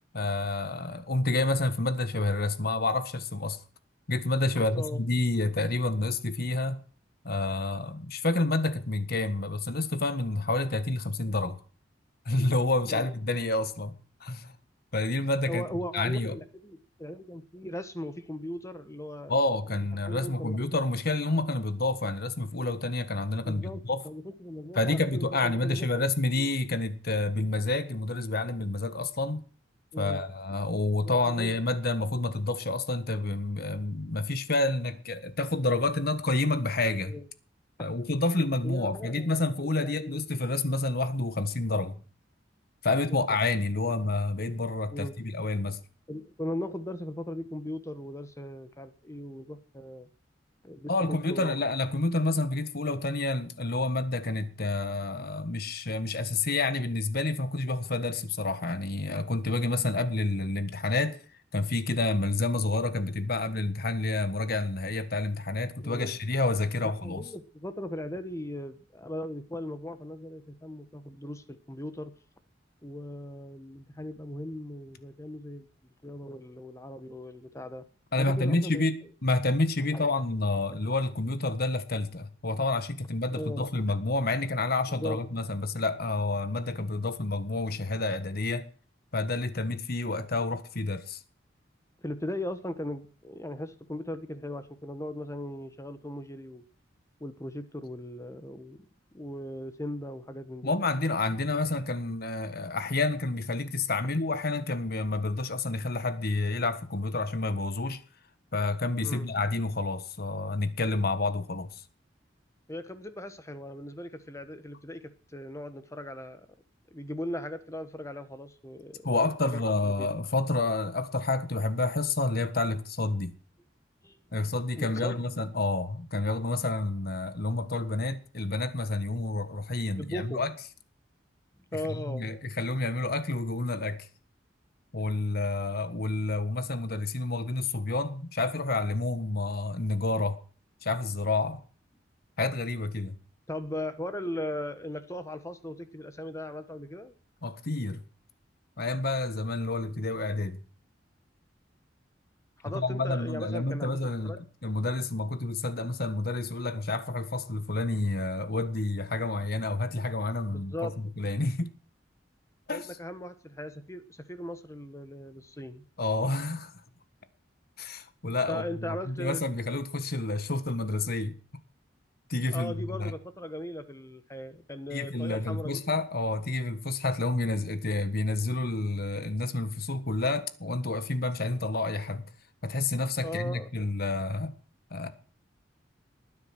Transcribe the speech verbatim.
آه، قمت جاي مثلا في ماده شبه الرسم، ما بعرفش ارسم اصلا. جيت في ماده شبه الرسم اه. دي تقريبا نقصت فيها. آه، مش فاكر الماده كانت من كام، بس نقصت فيها من حوالي تلاتين ل خمسين درجه. اللي هو مش عارف اه. الدنيا ايه اصلا. فدي الماده هو كانت هو عموما بتعاني. الاعدادي الاعدادي كان فيه رسم وفيه كمبيوتر اللي هو اه، كان الرسم حاجتين كانوا كمبيوتر. المشكله ان هم كانوا بيتضافوا، يعني الرسم في اولى وثانيه كان عندنا كان بالظبط بيتضاف. كان بيخش في فدي المجموع كانت كل بتوقعني. ماده كل شبه ماده الرسم بتاخد. دي كانت آه، بالمزاج، المدرس بيعلم بالمزاج اصلا. ف اه. وطبعا هي ماده المفروض ما تضافش اصلا، انت ب... ما فيش فيها انك تاخد درجات انها تقيمك بحاجه، وتضاف هي للمجموع. فجيت مثلا في اولى ديت نقصت في الرسم مثلا واحد وخمسين درجه، فقامت موقعاني، اللي هو ما بقيت بره الترتيب اه. الاوائل مثلا. كنا بناخد درس في الفترة دي كمبيوتر ودرس مش عارف ايه ونروح اه، ديسك توب الكمبيوتر، لا انا الكمبيوتر مثلا جيت في اولى وثانيه، اللي هو ماده كانت آه، مش مش اساسيه يعني بالنسبه لي، فما كنتش باخد فيها درس بصراحه. يعني كنت باجي مثلا قبل ال- الامتحانات، كان في كده ملزمه صغيره كانت بتتباع قبل الامتحان، اللي هي المراجعه النهائيه بتاع الامتحانات، كنت باجي اه. اشتريها واذاكرها بس وخلاص. اظن في فترة في الاعدادي آه، بدأوا يضيفوها للمجموعة فالناس بدأت تهتم وتاخد دروس في الكمبيوتر والامتحان يبقى مهم وزي كانه زي الرياضة وال- والعربي والبتاع ده. انا ما فاكر اهتمتش اصلا بيه ما اهتمتش بيه طبعا، آه، اللي هو الكمبيوتر ده الا في ثالثه. هو طبعا عشان كانت الماده اه. بتضاف للمجموع، مع ان كان عليها عشر درجات بالظبط. مثلا، بس لا، هو الماده كانت بتضاف للمجموع وشهاده اعداديه. فده اللي اهتميت فيه وقتها ورحت فيه درس. في الابتدائي اصلا كانت يعني حصة الكمبيوتر دي كانت حلوة عشان كنا بنقعد مثلا يشغلوا توم وجيري والبروجيكتور وال وسيمبا وحاجات من دي. المهم عندنا عندنا مثلا كان آه، احيانا كان بيخليك تستعمله، واحيانا كان بي- ما بيرضاش اصلا يخلي حد يلعب في الكمبيوتر عشان ما يبوظوش. فكان بيسيبنا امم. قاعدين وخلاص، آه، نتكلم مع بعض وخلاص. هي كانت بتبقى حصه حلوه. انا بالنسبه لي كانت في الاعدادي في الابتدائي كانت نقعد نتفرج على بيجيبوا لنا حاجات كده نقعد نتفرج عليها وخلاص هو اكتر وحاجات خفيفه. آه، فتره، اكتر حاجه كنت بحبها حصه اللي هي بتاع الاقتصاد دي. الاقتصاد دي كان بياخدوا الاقتصاد. مثلا اه كان بياخدوا مثلا آه، اللي هم بتوع البنات البنات مثلا يقوموا رايحين يعملوا يطبخوا. اكل، يخلوهم اه. يخلوهم يعملوا اكل ويجيبوا لنا الاكل. وال... وال... ومثلا مدرسين هم واخدين الصبيان، مش عارف يروحوا يعلموهم آه، النجارة، مش عارف الزراعة، حاجات غريبة كده. طب حوار ال- انك تقف على الفصل وتكتب الاسامي ده عملته قبل كده؟ اه كتير، أيام بقى زمان اللي هو الابتدائي وإعدادي. حضرت وطبعا انت بقى يعني لما مثلا لما أنت كان مثلا اتفرجت. المدرس، لما كنت بتصدق مثلا المدرس يقول لك مش عارف روح الفصل الفلاني، آه، ودي حاجة معينة أو هات لي حاجة معينة من الفصل بالظبط. الفلاني. كانك اهم واحد في الحياه سفير سفير مصر ل- ل- للصين. اه. ولا فانت عملت. وكنت مثلا بيخلوك تخش الشرطة المدرسية، تيجي في اه دي برضو كانت فتره جميله في الحياه كان تيجي في الطاقيه ال- في الحمراء دي. الفسحه اه تيجي في الفسحه تلاقيهم بينز... ت- بينزلوا ال- الناس من الفصول كلها، وانتوا واقفين بقى مش عايزين تطلعوا اي حد. فتحس نفسك كانك اه. في ال... آه،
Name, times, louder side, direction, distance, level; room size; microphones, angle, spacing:
voice 1, 0.1-3.6 4.1-6.8 7.2-11.6 12.2-14.5 14.9-15.6 15.9-16.4 19.3-24.0 24.7-29.4 30.0-37.2 37.8-42.0 42.8-45.8 50.9-61.2 61.5-67.2 78.1-88.7 89.1-91.2 100.6-108.0 108.5-111.7 119.0-123.3 124.3-130.5 131.9-134.1 134.9-140.4 140.8-141.6 142.4-143.2 147.4-148.0 148.8-150.6 152.7-161.7 162.7-162.9 166.0-166.7 167.8-171.3 172.3-173.1 174.9-182.3 182.6-184.5 184.9-185.1, left 2 dB, 55° left, 1.5 m, -29 dB
voice 2, 4.5-5.0 12.9-13.1 15.5-19.4 20.1-20.7 23.4-25.9 29.9-30.2 31.0-31.5 37.0-37.2 38.6-39.3 39.6-40.2 43.1-43.2 44.9-45.2 46.1-50.1 50.6-51.6 65.8-66.2 66.8-72.1 72.8-75.7 76.0-77.9 78.2-79.1 79.9-80.1 83.3-83.7 84.9-85.2 92.0-96.6 97.2-98.8 99.1-100.7 109.0-109.3 112.7-116.5 116.9-119.0 119.5-119.6 120.0-120.1 124.0-124.2 124.8-125.2 130.0-130.4 131.7-132.3 143.5-147.1 152.6-154.0 154.2-154.4 160.5-160.9 162.7-165.8 168.5-169.4 172.5-175.8 183.2-183.7, left 1 dB, 15° left, 1.3 m, -38 dB
20.0 x 9.7 x 6.1 m
head